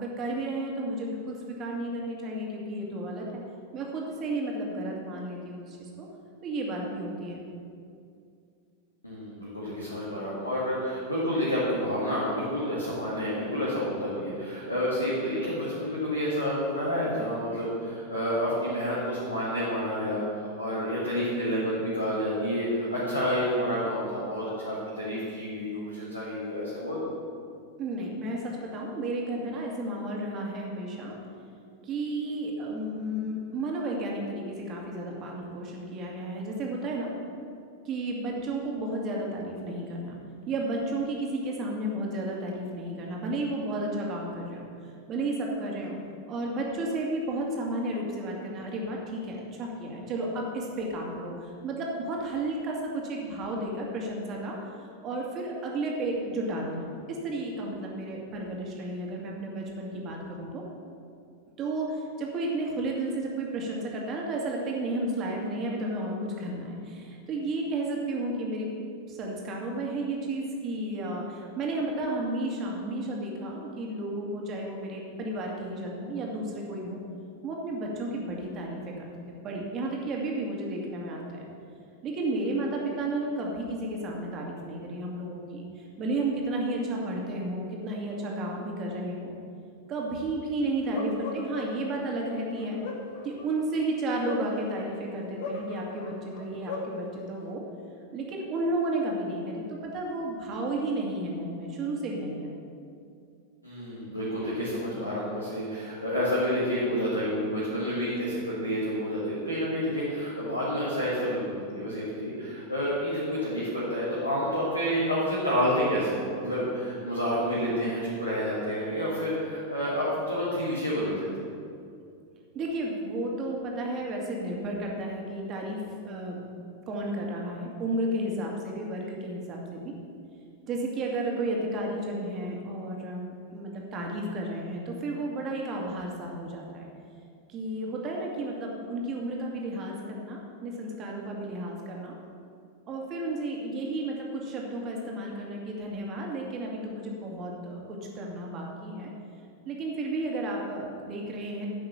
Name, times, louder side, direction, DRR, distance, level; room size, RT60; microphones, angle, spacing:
voice 1, 0.0-3.3 3.7-6.1 6.4-7.4 27.8-31.1 31.8-37.1 37.9-40.2 40.5-44.6 45.1-46.0 46.3-54.6 55.0-60.6 61.6-68.7 69.1-77.0 77.4-81.4 82.0-89.4 89.9-92.8 93.2-97.6 98.1-102.5 122.5-125.8 126.0-126.5 126.9-129.9 130.7-136.9 137.5-142.1 142.9-149.1 149.7-151.7, right 2 dB, 30° right, -1 dB, 2.0 m, -32 dB
voice 2, 9.0-27.2 103.6-121.3, equal, 85° left, -9 dB, 2.1 m, -29 dB
Bark, 90.9-92.0 92.6-94.9 95.4-96.9, left 3 dB, 55° left, 1.3 m, -37 dB
9.7 x 5.8 x 7.0 m, 2.4 s
figure-of-eight pair, 90°, 0 cm